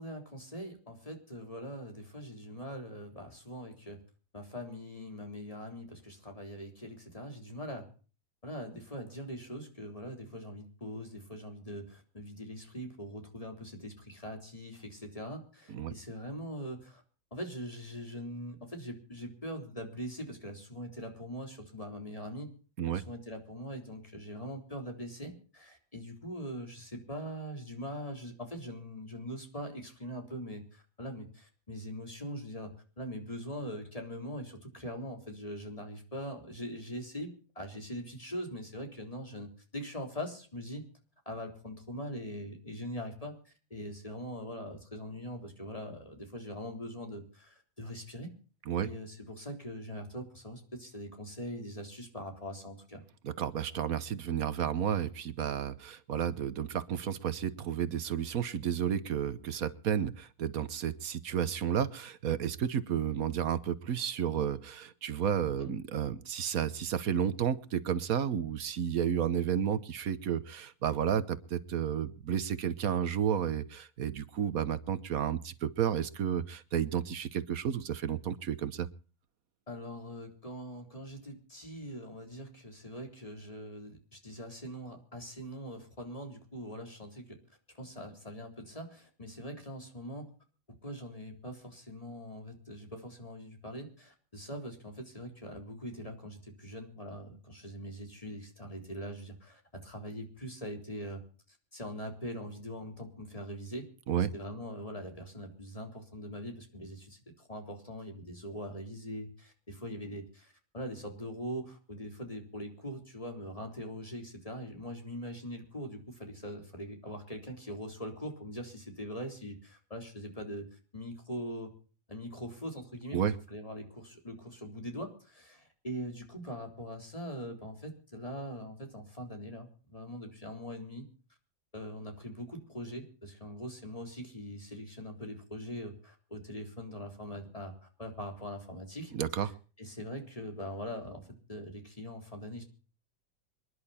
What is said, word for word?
Un conseil, en fait, heu, voilà, des fois j'ai du mal, heu, bah, souvent avec, heu, ma famille, ma meilleure amie parce que je travaille avec elle et cetera. J'ai du mal à voilà, des fois à dire les choses que voilà, des fois j'ai envie de pause, des fois j'ai envie de me vider l'esprit pour retrouver un peu cet esprit créatif et cetera et Ouais, c'est vraiment, heu, en fait, je je je n en fait, j'ai j'ai peur de la blesser parce qu'elle a souvent été là pour moi, surtout, bah, ma meilleure amie, elle a ouais, souvent été là pour moi et donc heu, j'ai vraiment peur de la blesser et du coup, heu, je sais pas, j'ai du mal, je en fait, je n je n'ose pas exprimer un peu mes voilà, mes mes émotions, je veux dire, voilà, mes besoins, heu, calmement et surtout clairement, en fait. Je je n'arrive pas j'ai j'ai essayé ah, j'ai essayé des petites choses, mais c'est vrai que non, je dès que je suis en face, je me dis: «Ah, elle va le prendre trop mal» et et je n'y arrive pas et c'est vraiment, heu, voilà, très ennuyant parce que, voilà, heu, des fois, j'ai vraiment besoin de de respirer ouais. et heu, c'est pour ça que je viens vers toi pour savoir si peut-être si tu as des conseils, des astuces par rapport à ça, en tout cas. D'accord, bah, je te remercie de venir vers moi et puis, bah, voilà, de de me faire confiance pour essayer de trouver des solutions. Je suis désolé que que ça te peine d'être dans cette situation-là. Heu, est-ce que tu peux m'en dire un peu plus sur, heu, tu vois, hem, heu, si ça si ça fait longtemps que tu es comme ça ou s'il y a eu un événement qui fait que, bah, voilà, tu as peut-être, heu, blessé quelqu'un un jour et et du coup, bah, maintenant tu as un petit peu peur. Est-ce que tu as identifié quelque chose ou ça fait longtemps que tu es comme ça? Alors, heu, quand quand j'étais petit, heu, on va dire que c'est vrai que je je disais assez non assez non, heu, froidement. Du coup, voilà, je sentais que je pense que ça ça vient un peu de ça. Mais c'est vrai que là, en ce moment, pourquoi j'en ai pas forcément en fait, j'ai pas forcément envie de lui parler de ça parce qu'en fait, c'est vrai qu'elle a beaucoup été là quand j'étais plus jeune. Voilà, quand je faisais mes études et cetera, elle était là, je veux dire, à travailler plus ça a été, heu, c'est en appel, en vidéo en même temps pour me faire réviser. Donc Ouais, c'était vraiment, heu, voilà, la personne la plus importante de ma vie parce que mes études, c'était trop important. Il y avait des oraux à réviser, des fois, il y avait des voilà, des sortes d'oraux ou des fois des pour les cours, tu vois, me réinterroger et cetera et moi, je m'imaginais le cours, du coup, fallait que ça fallait avoir quelqu'un qui reçoit le cours pour me dire si c'était vrai, si voilà, je faisais pas de micro «un micro faute» entre guillemets, parce ouais, qu'il fallait avoir les cours sur le cours sur le bout des doigts et heu, du coup, par rapport à ça, heu, bah, en fait, là, en fait, en fin d'année, là, vraiment depuis un mois et demi, Heu, on a pris beaucoup de projets parce qu'en gros, c'est moi aussi qui sélectionne un peu les projets, heu, au téléphone dans l'informat ah, voilà, par rapport à l'informatique d'accord. et c'est vrai que, bah, voilà, en fait, heu, les clients en fin d'année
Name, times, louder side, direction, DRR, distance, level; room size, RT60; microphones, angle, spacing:
voice 1, 0.0-4.0 4.3-7.9 8.4-17.0 17.3-22.5 22.9-40.8 41.3-48.3 48.8-53.0 65.6-65.7 79.7-87.4 87.8-90.3 90.8-101.2 101.7-103.9 104.3-121.7 122.1-123.2 123.5-131.1 131.7-139.1 139.8-142.6, equal, 25° left, 3 dB, 3.9 m, -42 dB
voice 2, 53.2-78.9 104.1-104.3 123.1-123.3 139.1-139.5, right 8 dB, 80° right, 14 dB, 1.5 m, -32 dB
27.0 x 11.0 x 4.2 m, 0.38 s
omnidirectional pair, 1.5 m